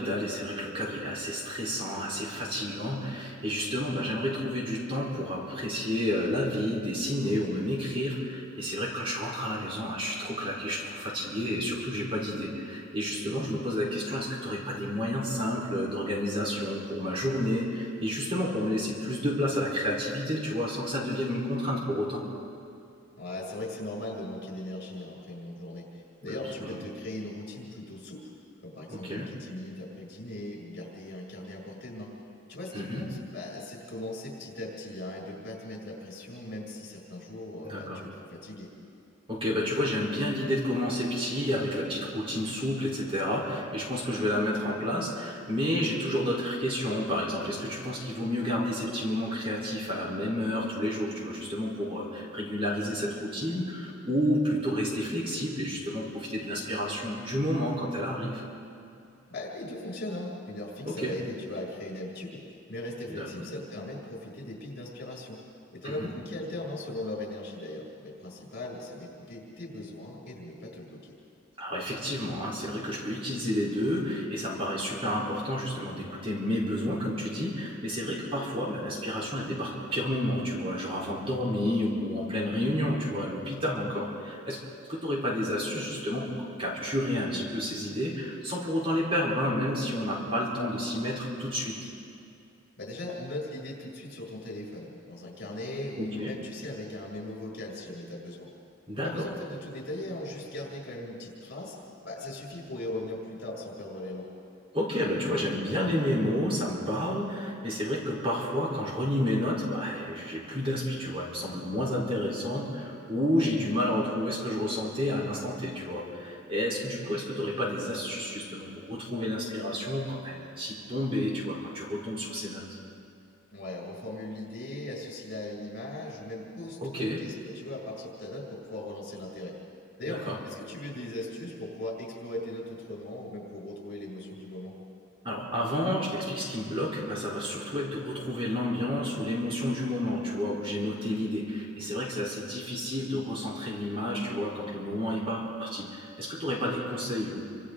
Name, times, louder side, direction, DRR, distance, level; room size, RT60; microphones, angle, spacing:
voice 1, 0.0-22.2 26.2-26.8 28.9-29.3 32.7-33.0 37.6-38.0 39.3-58.4 60.9-61.2 63.1-63.5 65.8-66.1 71.6-84.6 84.9-91.9 96.0-96.3 98.9-99.2 104.7-122.6 126.8-127.2 130.1-130.3 135.2-147.4, left 1 dB, 30° right, -4 dB, 4.2 m, -30 dB
voice 2, 23.2-28.3 28.6-32.1 32.5-38.7 59.3-62.4 62.7-65.4 65.7-71.1 92.8-98.5 99.0-101.7 102.0-104.2 123.5-129.5 130.0-134.7, left 1 dB, 55° left, -3 dB, 7.0 m, -39 dB
30.0 x 26.0 x 4.0 m, 2.5 s
head